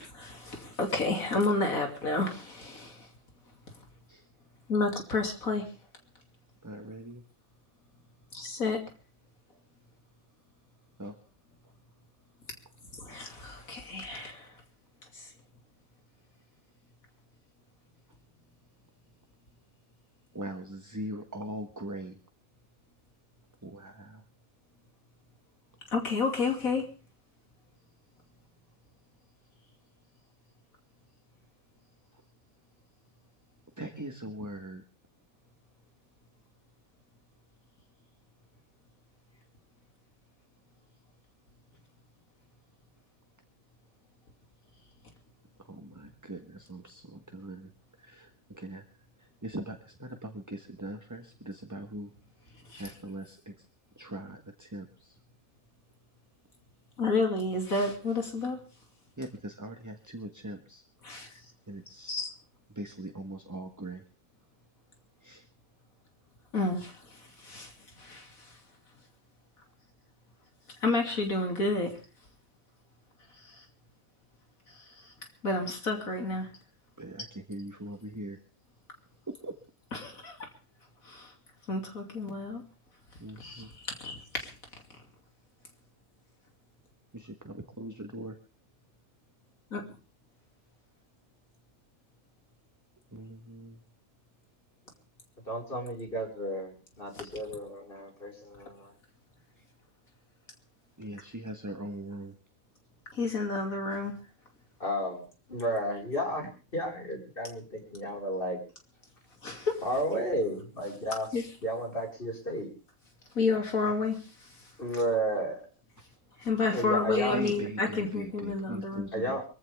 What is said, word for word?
Okay, I'm on the app now. I'm about to press play. All right, ready? Set. Oh. Okay. Let's see. Wow, zero, all gray. Wow. Okay, okay, okay. That is a word. Oh my goodness, I'm so done. Okay, it's about. It's not about who gets it done first, but it's about who has the less ex try attempts. Really? Is that what it's about? Yeah, because I already have two attempts, and it's basically almost all gray. Mm. I'm actually doing good, but I'm stuck right now. But I can hear you from over here. I'm talking loud. Mm-hmm. You should probably close your door. Mm. Mm-hmm. Don't tell me you guys were not together or not in person anymore. Yeah, she has her own room. He's in the other room. Um, bruh, y'all, y'all got me thinking y'all were like far away. Like y'all, y'all went back to your state. We are far away. Bruh. And by far away, I mean I can hear him in the other room. Are y'all,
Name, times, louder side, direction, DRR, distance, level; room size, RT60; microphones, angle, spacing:
voice 1, 0.2-2.9 4.7-5.6 8.4-8.8 13.1-14.3 25.9-26.8 57.0-58.6 61.0-61.3 62.1-62.3 66.5-66.8 67.5-67.7 70.8-71.9 75.4-76.5 79.9-80.3 81.7-82.6 83.4-83.6 84.0-84.2 89.7-89.8 103.2-104.1 109.4-109.7 111.3-111.4 113.4-114.2 116.5-119.1, left 3 dB, 75° left, 3 dB, 3.2 m, -29 dB
voice 2, 6.6-7.2 11.0-11.1 20.3-22.2 23.6-24.2 33.8-34.8 45.6-47.7 48.0-48.8 49.4-52.1 52.7-53.5 54.0-55.1 59.2-60.8 61.7-62.1 62.7-64.0 65.2-65.4 77.0-78.4 79.3-79.5 83.2-83.7 87.1-88.4 93.1-93.8 101.0-102.3 117.3-119.4, right 1 dB, 15° right, 6 dB, 1.3 m, -41 dB
voice 3, 95.4-98.9 104.8-108.6 109.8-111.3 111.6-112.7 114.8-115.7 116.7-117.4 119.1-119.5, equal, 40° left, 0 dB, 5.1 m, -32 dB
24.0 x 15.5 x 3.5 m, 0.35 s
omnidirectional pair, 1.5 m